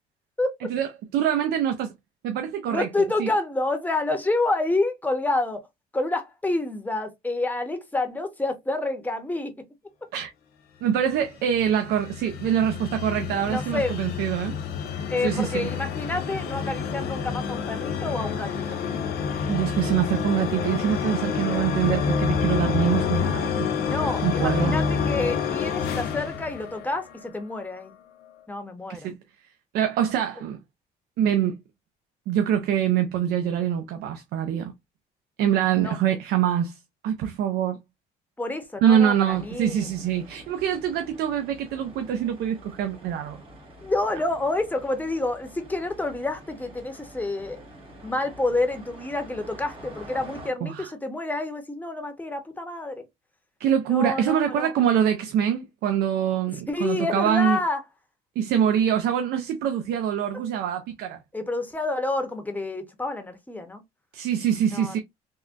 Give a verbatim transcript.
Entonces, tú realmente no estás... Me parece correcto. No estoy tocando, sí. O sea, lo llevo ahí colgado, con unas pinzas. Y Alexa no se acerca a mí. Me parece eh, la, sí, la respuesta correcta. La verdad no es que me estoy convencido, ¿eh? eh sí, porque sí, sí. Imagínate no acariciar nunca más a un perrito o a un gatito. Yo es que se me acerca un gatito y encima pensar que no va a entender porque me quiero dar mimos. No, no imagínate que vienes, te acerca y lo tocas y se te muere ahí. No, me muere. Sí. O sea, me, yo creo que me podría llorar y nunca más pararía. En plan, no. Joder, jamás. Ay, por favor. Por eso, no, no, no. no. Sí, sí, sí, sí. Imagínate un gatito bebé que te lo encuentras y no puedes cogerlo. No, no, o eso, como te digo, sin querer te olvidaste que tenés ese mal poder en tu vida, que lo tocaste porque era muy tiernito. Uf. Y se te muere ahí y vos decís, no, lo maté, era puta madre. Qué locura. No, eso no, me recuerda no. como a lo de X-Men, cuando, sí, cuando tocaban... Y se moría, o sea, bueno, no sé si producía dolor, ¿cómo se llamaba? La pícara. Eh, producía dolor, como que le chupaba la energía, ¿no? Sí, sí, sí, no. sí, sí.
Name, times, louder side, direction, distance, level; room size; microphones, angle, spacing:
voice 1, 0.7-1.9 2.2-2.9 3.2-3.3 10.1-10.3 10.8-14.6 15.2-15.7 19.5-23.7 24.2-24.8 28.9-29.2 29.7-30.6 31.2-31.6 32.3-34.7 35.4-36.8 37.0-37.8 38.8-43.4 50.6-50.9 53.6-57.6 58.4-61.2 64.1-65.0, right 9 dB, 75° right, 0.5 m, -24 dB
voice 2, 2.7-5.6 5.9-9.5 13.5-13.9 15.1-18.8 23.8-27.9 28.5-29.1 35.7-36.0 38.4-39.9 43.8-47.6 48.0-53.0 53.9-54.8 56.5-57.8 61.3-63.8 64.7-65.0, left 2 dB, 10° left, 0.7 m, -28 dB
sound 1, 11.2-27.3, left 6 dB, 65° left, 0.7 m, -28 dB
sound 2, 39.3-50.5, equal, 35° right, 1.3 m, -46 dB
3.6 x 2.1 x 2.4 m
cardioid pair, 110°, 17 cm